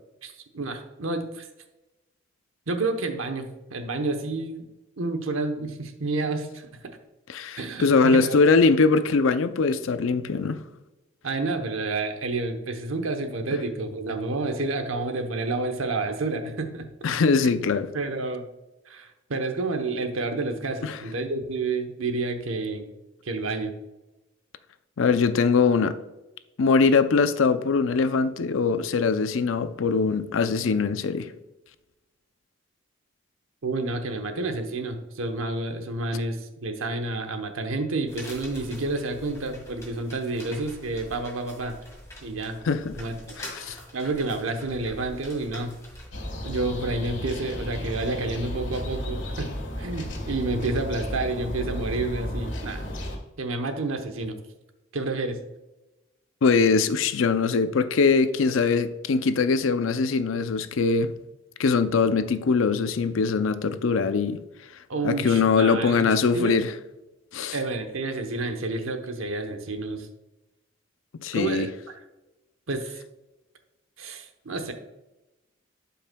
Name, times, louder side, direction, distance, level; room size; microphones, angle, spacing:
voice 1, 0.2-1.5 2.7-4.6 5.0-6.7 7.6-8.4 11.2-16.9 17.6-17.7 17.9-18.5 18.9-22.9 23.2-23.7 33.6-41.8 42.2-42.6 43.0-43.4 43.7-45.8 46.4-49.5 49.8-52.8 53.4-54.4 54.9-55.4 64.9-66.6 67.5-70.1 71.3-71.7 72.7-72.9 74.0-74.7, right 3 dB, 90° right, 0.9 m, -29 dB
voice 2, 7.3-10.6 17.0-17.9 20.8-21.0 25.0-26.0 26.6-31.3 42.6-43.0 43.4-43.8 56.4-61.1 61.6-64.4 65.0-66.7 67.3-67.6 71.2-71.7, left 4 dB, 80° left, 0.5 m, -22 dB
sound 1, 38.1-46.1, left 1 dB, 15° left, 1.8 m, -44 dB
sound 2, 46.1-53.2, equal, 60° left, 1.6 m, -33 dB
11.5 x 5.4 x 2.3 m
head